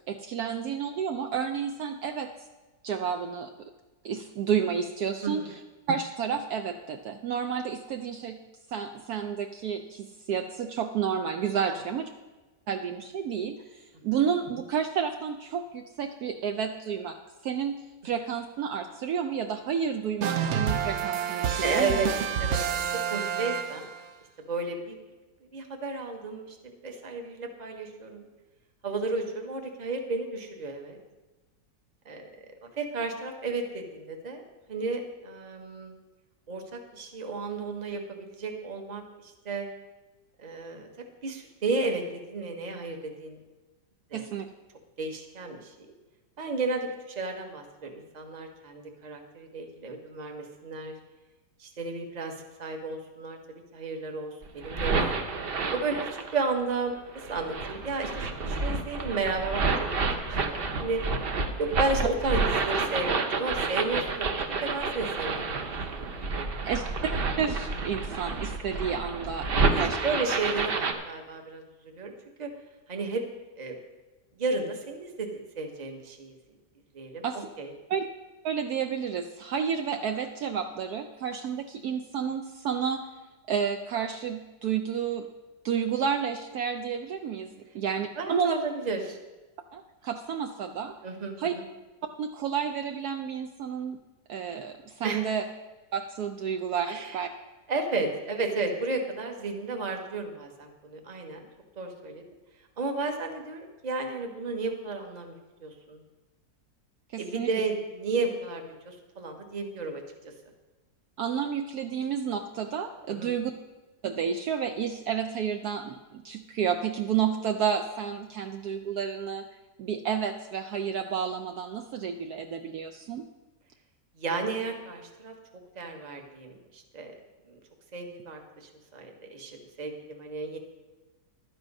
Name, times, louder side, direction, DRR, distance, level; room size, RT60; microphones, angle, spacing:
voice 1, 0.1-2.3 2.8-3.7 4.0-5.4 5.9-8.4 8.7-12.1 12.7-17.2 17.4-22.0 44.1-44.5 66.6-66.8 67.4-70.0 77.2-77.5 77.9-78.0 78.4-83.0 83.5-85.3 85.6-88.6 89.7-90.9 91.4-91.5 92.2-94.0 94.3-95.4 95.9-97.3 107.1-107.5 111.2-113.5 114.0-119.4 119.8-123.2, right 7 dB, 70° right, 5 dB, 1.0 m, -31 dB
sound 1, 20.2-24.1, right 8 dB, 85° right, 0.6 m, -29 dB
voice 2, 21.5-22.1 22.4-22.7 23.1-23.9 24.5-25.0 25.5-28.2 28.8-31.0 32.0-32.3 32.6-34.4 34.7-35.9 36.5-39.7 40.4-43.4 44.1-44.2 45.0-45.7 46.4-50.9 51.6-52.3 52.6-53.4 53.7-55.2 55.7-59.6 60.1-61.0 61.6-66.0 66.3-66.5 69.5-71.6 72.0-72.1 72.4-72.5 72.9-73.2 73.6-73.8 74.4-76.3 76.9-77.7 88.2-89.2 91.0-91.6 95.0-95.2 96.9-97.2 97.7-101.5 101.8-102.2 102.8-106.0 107.2-110.0 113.1-113.3 124.2-125.3 125.7-127.1 127.4-127.6 127.9-130.6, right 3 dB, 30° right, 3 dB, 1.0 m, -33 dB
sound 2, 54.4-56.4 57.2-70.9, right 4 dB, 50° right, 0.7 m, -29 dB
11.5 x 7.9 x 5.3 m, 1.2 s
omnidirectional pair, 1.9 m